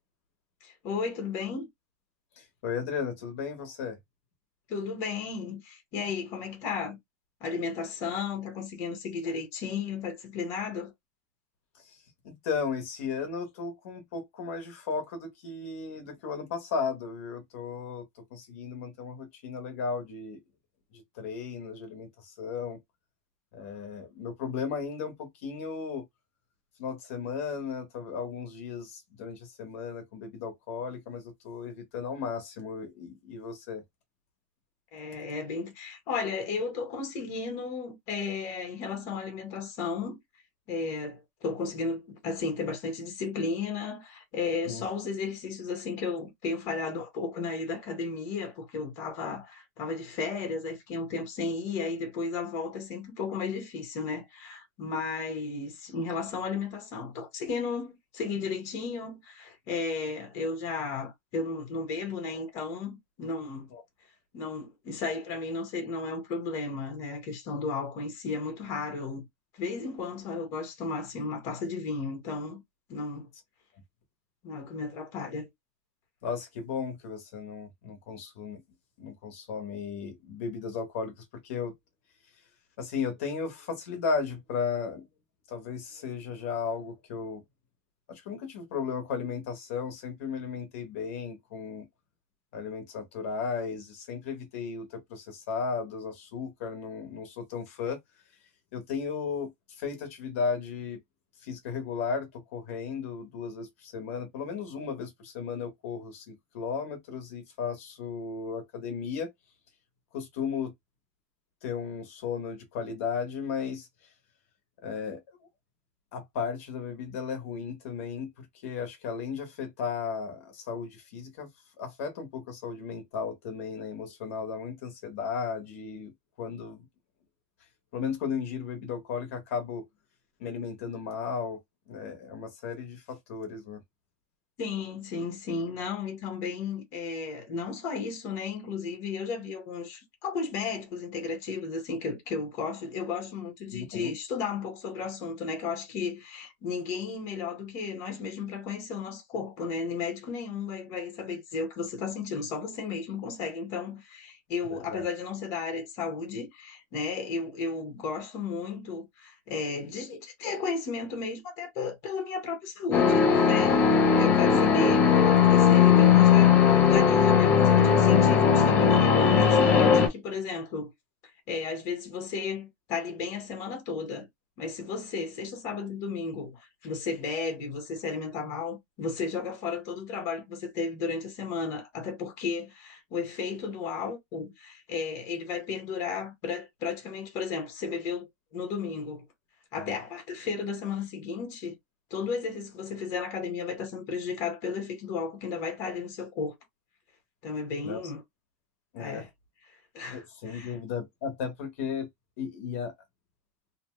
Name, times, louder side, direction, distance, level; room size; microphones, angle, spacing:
voice 1, 0.6-1.7 4.7-7.0 7.4-10.9 34.9-40.2 40.7-63.7 64.3-69.3 69.6-72.6 72.9-73.3 74.4-75.5 134.6-170.9 171.5-174.3 174.6-176.5 176.8-189.2 189.7-191.8 192.1-196.6 197.4-198.2 199.0-199.3 199.9-200.7, left 5 dB, 40° left, 1.3 m, -34 dB
voice 2, 2.4-4.0 11.9-12.0 12.2-18.0 18.3-20.4 20.9-22.8 23.5-26.0 26.8-33.8 44.7-44.9 63.7-63.8 76.2-78.6 79.0-81.1 81.4-81.7 82.8-85.1 85.5-87.4 88.1-91.8 92.5-98.0 98.7-99.5 99.8-101.0 101.4-109.3 110.1-110.7 111.6-113.9 114.8-115.2 116.1-121.5 121.8-126.1 126.4-126.9 127.9-129.9 130.4-131.6 131.9-133.8 143.7-144.1 154.7-155.0 164.5-164.6 189.8-189.9 197.8-198.0 198.9-199.2 200.1-202.1 202.4-202.9, left 6 dB, 75° left, 1.1 m, -35 dB
sound 1, 162.9-170.1, left 7 dB, 25° left, 0.6 m, -19 dB
2.9 x 2.1 x 3.1 m
supercardioid pair, 170°, 8 cm